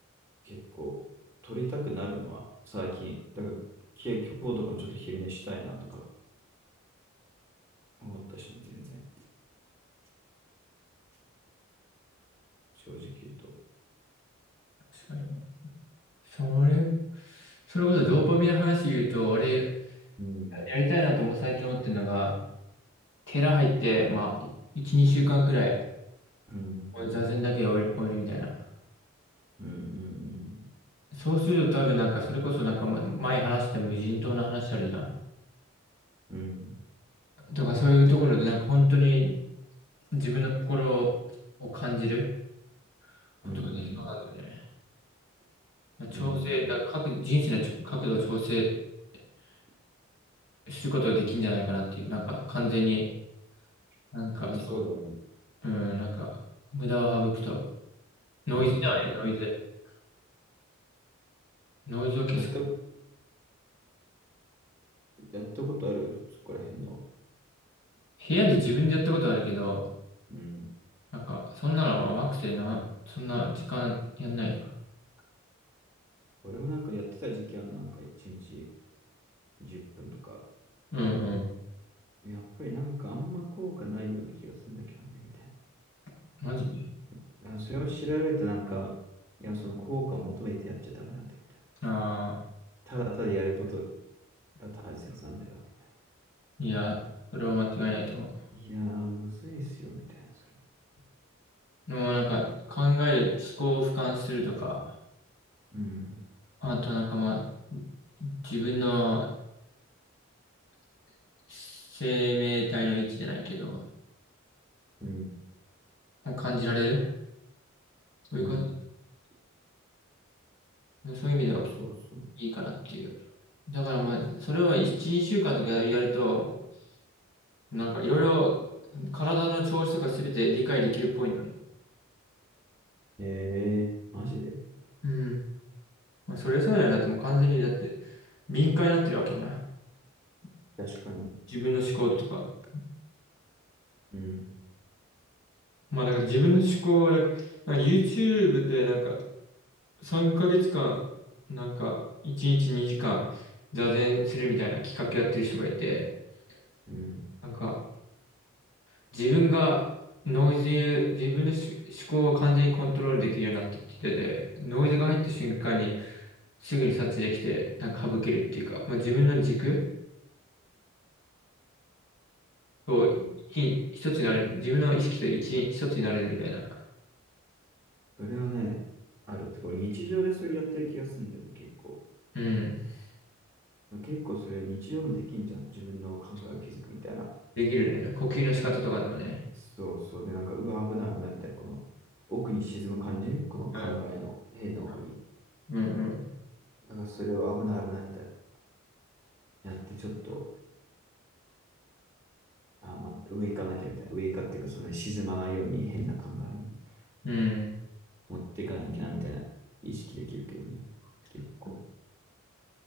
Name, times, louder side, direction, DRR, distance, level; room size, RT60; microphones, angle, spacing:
voice 1, 0.4-1.0 1.4-3.7 4.0-6.1 8.0-9.1 12.8-13.6 20.2-20.6 26.5-27.0 29.6-30.7 36.3-36.8 43.4-44.1 46.1-46.8 54.4-55.1 58.5-59.4 62.3-62.8 65.2-67.0 70.3-70.7 76.4-78.7 79.6-80.4 82.2-85.5 87.1-89.0 89.4-91.4 92.9-94.0 94.6-95.7 98.5-100.3 105.7-106.3 115.0-115.3 118.4-118.8 121.5-122.3 133.2-134.7 140.8-141.4 144.1-144.5 156.9-157.3 173.2-173.3 178.2-178.9 179.3-182.0 183.9-187.3 189.5-191.9 192.3-195.2 196.8-198.3 199.6-200.5 202.8-206.8 208.3-209.5 209.8-210.9 211.3-211.8, right 1 dB, 10° right, -4 dB, 3.1 m, -36 dB
voice 2, 14.9-15.4 16.3-16.9 17.3-19.7 20.5-22.4 23.3-25.7 26.9-28.5 31.1-35.1 37.5-39.3 40.1-41.1 41.6-42.3 44.0-44.2 44.4-44.6 46.0-48.7 50.7-53.1 54.1-54.6 55.6-56.3 56.7-57.6 58.5-59.5 61.9-62.5 68.2-69.8 71.1-74.7 80.9-81.4 86.4-86.9 91.8-92.4 96.6-97.0 97.3-98.3 101.9-104.8 106.6-107.4 107.7-107.8 108.2-109.3 111.5-113.8 116.2-117.0 118.3-118.6 121.0-121.6 122.4-123.1 123.7-126.5 127.7-131.5 135.0-135.4 136.3-137.9 138.5-139.6 141.5-142.4 145.9-149.2 150.0-151.0 151.5-152.0 152.2-153.5 153.7-156.1 157.4-157.8 159.1-159.8 160.2-163.6 164.0-166.3 166.6-169.8 172.9-173.1 173.5-176.6 182.3-182.8 187.6-189.4 193.7-193.9 195.7-196.2 207.2-207.7, left 1 dB, 60° left, -4 dB, 6.1 m, -27 dB
13.0 x 7.5 x 6.8 m, 0.83 s
head